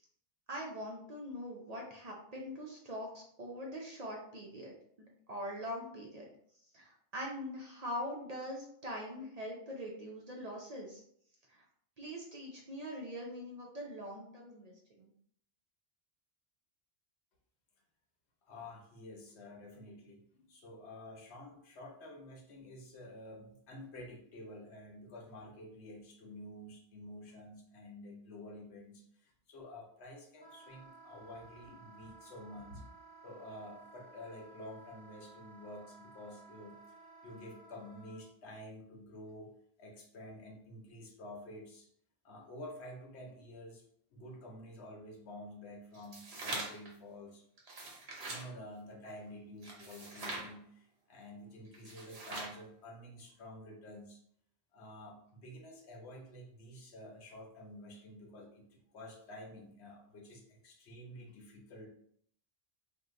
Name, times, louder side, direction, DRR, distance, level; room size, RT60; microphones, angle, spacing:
voice 1, 0.5-4.7 5.3-6.3 6.7-11.0 11.5-11.6 12.0-15.1, equal, 50° right, -1 dB, 0.5 m, -43 dB
voice 2, 18.5-32.8 33.2-36.7 37.2-39.5 39.8-41.9 42.2-43.8 44.1-47.4 48.2-54.2 54.7-61.9, left 1 dB, 90° left, 1 dB, 1.0 m, -50 dB
Wind instrument woodwind instrument, 30.4-38.2, right 3 dB, 10° right, 0.7 m, -56 dB
sound 1, 45.9-46.9 47.6-48.5 49.6-50.5 51.7-52.6, right 2 dB, 70° right, 1.0 m, -42 dB
2.7 x 2.1 x 3.6 m, 0.66 s
omnidirectional pair, 1.1 m